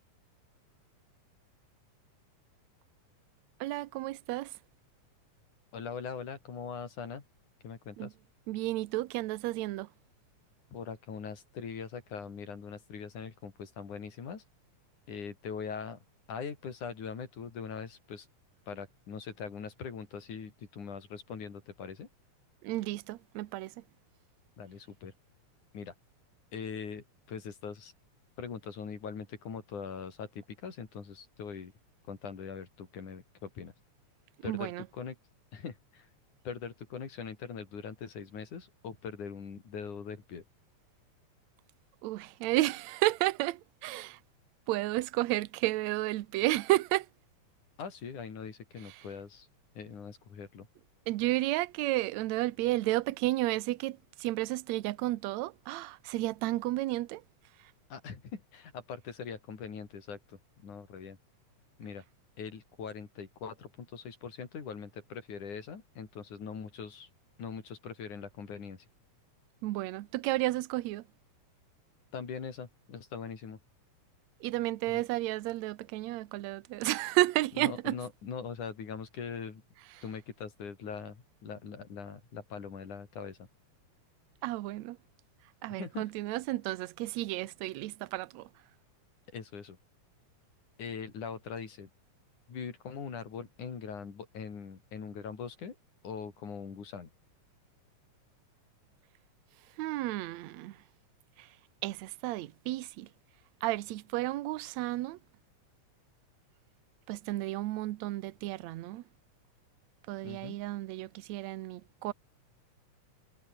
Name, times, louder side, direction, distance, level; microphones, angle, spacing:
voice 1, 3.6-4.5 8.0-8.1 8.5-9.9 22.6-23.7 34.4-34.9 42.0-44.2 44.7-47.1 51.1-57.2 69.6-71.0 74.4-78.0 84.4-85.0 85.6-88.5 99.8-100.8 101.4-101.5 101.8-103.1 103.6-105.2 107.1-109.0 110.1-112.1, right 17 dB, 75° right, 2.0 m, -32 dB
voice 2, 5.7-7.2 7.6-8.1 10.7-14.4 15.1-16.0 16.3-18.3 18.7-22.1 24.6-25.1 25.7-25.9 26.5-27.9 28.4-31.7 32.1-33.7 34.4-35.2 35.5-36.1 36.4-40.4 47.8-49.5 49.7-50.7 57.9-61.2 61.8-62.0 62.4-67.1 67.4-68.8 72.1-73.6 74.9-75.0 77.5-79.6 80.0-83.5 85.7-86.0 89.3-89.8 90.8-91.9 92.5-95.7 96.0-97.1 110.2-110.6, left 6 dB, 80° left, 5.1 m, -42 dB
omnidirectional pair, 3.4 m